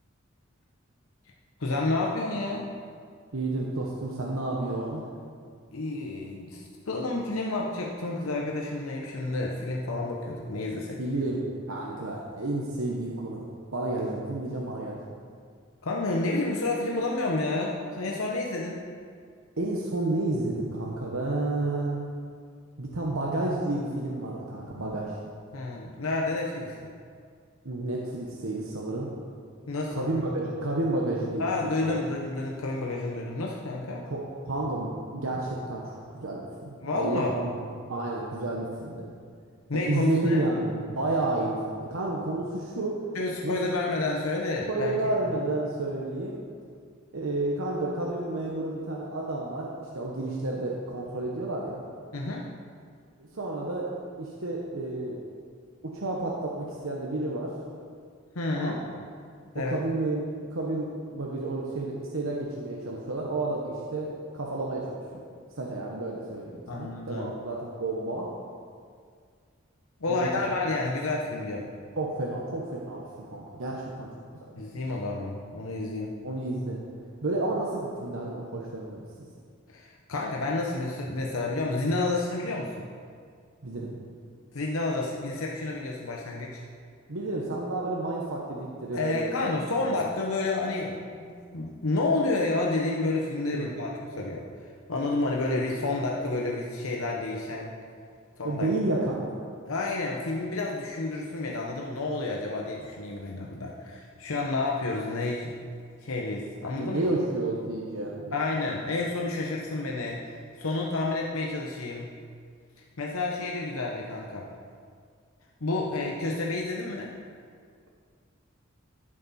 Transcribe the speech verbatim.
Kuzen ne yapıyorsun ya? İyidir dostum, sen ne yapıyorsun? İyi, sıkıldım, film bakacaktım. Kız arkadaşımlayım şimdi. Film falan bakıyorduk. Ne izlesek? Film kanka, en sevdiğim konu. Bana geleceksin, film diyeceğim, bana geleceksin. Kanka ne bileyim, bu sıra film bulamıyorum ya. Sen en son ne izledin? En son ne izledim kanka ben? Bir tane Bagaj diye bir film vardı kanka, Bagaj. Hmm. Nerede, Netflix'te? Netflix'teydi sanırım. Nasıl? Kabin bagajı, kabin bagajı diye bir Ha, film duydum vardı. duydum duydum. Kavim Bagajı'nı duydum. Nasıl kanka? Çok pardon, gerçekten çok güzel bir film. Valla. Vallahi aynen güzel bir filmdi. Ne konusu İzledim ne? yani, bayağı iyi bir filmdi. Kanka konusu şu, Şöyle spoiler vermeden söyle spoiler belki. vermeden söyleyeyim. Ee, kanka kabin memuru bir tane adam var. İşte o girişlerde kontrol ediyorlar ya. Hı hı. Sonra da işte e, uçağı patlatmak isteyen de biri var. Hı hı. Tamam mı? O kabin, Evet. mem- kabin bagajı o şey, şeyden geçirmeye çalışıyorlar. O adamı işte kafalamaya çalışıyor. Kısaca yani böyle söyleyeyim sana. Anladım. Devam zaten bomba. Olaylar Ee, var yani. Güzel film diyor. Çok fena, çok fena bir film ama. Gerçekten çok güzel bir film. İzleyeyim o zaman. Onu izleyeyim. Onu izle. Böyle ama nasıl bir filmden hoşlanırsın sen? Kanka ben nasıl bir mesela biliyor musun? Zindan Adası'nı biliyor musun? Bilirim. Zindan Adası. Inception'ı biliyorsun, başlangıç. Bilirim. Sen daha böyle mindfuck dedikleri Ee, böyle. kanka son dakika böyle hani ne oluyor ya dediğim böyle filmleri böyle daha çok seviyorum. Anladın mı? Hani böyle bir son dakika böyle bir şeyler değişen. Son Böyle dakika. beyin yakan mı? Aynen, film biraz düşündürsün beni, anladın mı? Ne oluyor acaba diye düşüneyim ben de. Şu an ne yapıyoruz? Ne şeydeyiz? Anladın Ne mı? yaşıyoruz diyeceğim. Aynen. En son şaşırtsın beni. Sonunu tahmin etmeye çalışayım. Mesela şey de güzeldi kanka. Bu e, Köstebeği izledin mi?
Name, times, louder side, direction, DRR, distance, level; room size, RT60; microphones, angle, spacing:
voice 1, 1.6-2.7 5.7-11.0 15.8-18.8 25.5-26.9 29.7-30.1 31.4-34.0 36.8-37.4 39.7-40.4 43.1-44.9 52.1-52.5 58.3-58.8 59.5-59.8 66.7-67.3 70.0-71.7 74.6-76.1 79.7-82.9 84.5-86.6 88.9-93.9 94.2-94.5 94.9-97.7 98.4-98.7 99.7-105.5 106.0-107.0 108.3-110.2 110.6-112.1 113.0-114.5 115.6-117.1, left 2 dB, 90° left, -1 dB, 1.0 m, -30 dB
voice 2, 3.3-5.1 11.0-13.4 13.7-15.0 19.6-22.0 22.8-25.2 27.6-29.2 29.9-31.9 34.1-37.4 37.9-39.0 39.7-43.0 43.4-43.6 44.7-46.4 47.1-51.8 53.2-55.3 55.9-57.5 58.5-58.9 59.7-60.2 60.5-65.2 65.6-68.3 70.1-70.4 72.0-74.8 75.1-75.3 76.2-76.8 77.2-79.0 83.6-83.9 87.1-89.3 89.9-90.0 93.5-93.7 98.4-99.2 106.8-108.3, right 2 dB, 80° right, -3 dB, 1.1 m, -31 dB
14.0 x 7.5 x 4.2 m, 2.1 s
head